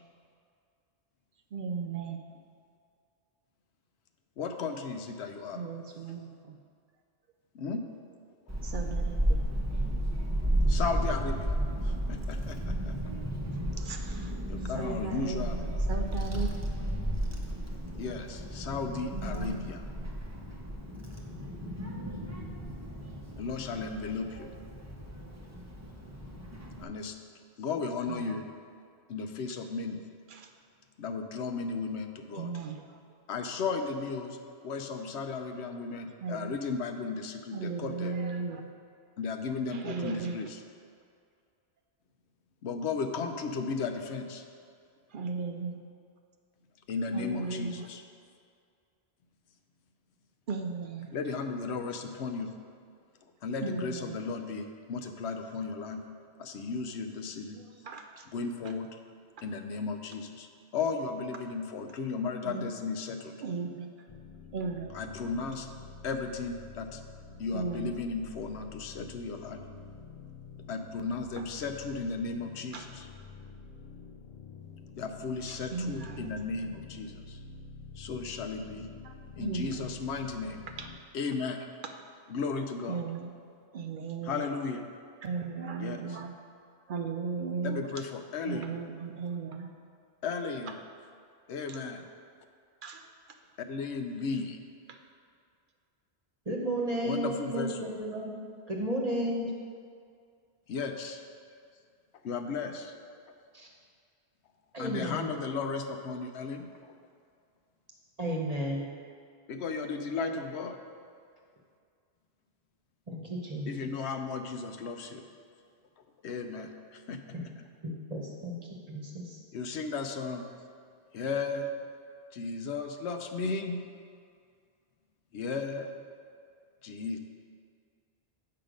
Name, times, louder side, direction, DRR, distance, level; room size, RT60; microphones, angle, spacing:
voice 1, 1.5-2.2 5.5-6.6 8.6-9.5 13.8-15.5 15.9-16.6 19.1-19.6 28.1-28.4 29.5-29.6 30.3-30.5 32.3-33.0 36.2-36.5 37.5-38.6 39.7-40.4 45.1-45.8 47.1-47.9 50.5-51.2 53.6-54.2 57.5-58.3 59.4-59.5 62.4-62.7 63.4-64.1 64.5-64.9 67.5-68.0 71.4-71.5 72.7-72.9 75.5-76.3 79.0-79.1 79.4-79.9 80.8-80.9 82.9-83.3 83.7-84.4 85.2-86.3 86.9-87.9 88.4-89.7 91.7-91.8 92.8-93.1 94.9-95.0, right 5 dB, 60° right, 5 dB, 0.6 m, -36 dB
voice 2, 4.4-5.6 7.5-7.8 10.7-11.6 11.8-13.0 14.5-15.6 18.0-19.8 20.7-21.0 23.4-24.5 26.8-27.1 27.6-28.5 29.1-30.0 31.0-32.5 33.3-38.1 39.2-40.6 42.6-44.5 46.9-48.0 51.1-52.5 53.4-56.0 56.4-57.6 58.3-58.9 59.4-60.5 60.7-63.4 64.9-65.7 66.0-67.0 67.4-69.6 70.7-73.1 74.9-77.4 78.0-78.9 79.4-80.6 81.1-81.7 82.3-83.0 84.2-84.8 85.8-86.0 87.6-88.7 90.2-90.7 91.5-92.1 93.7-94.6 97.0-97.9 100.7-101.2 102.2-102.9 104.8-106.9 109.5-110.8 113.7-115.2 116.2-117.2 119.5-120.4 121.1-122.0 122.3-123.8 125.3-125.9 126.8-127.2, left 4 dB, 90° left, 6 dB, 0.9 m, -35 dB
Child speech kid speaking / Wind, 8.5-26.8, right 1 dB, 20° right, 0.6 m, -33 dB
sound 1, 64.1-81.0, left 4 dB, 50° left, 0.5 m, -48 dB
voice 3, 96.4-98.4 98.7-99.5 103.5-103.7 104.7-105.3 108.2-108.8 113.1-113.9 117.8-118.6 118.9-119.4, right 1 dB, 40° right, -2 dB, 1.0 m, -33 dB
7.7 x 5.7 x 5.1 m, 2.2 s
omnidirectional pair, 1.1 m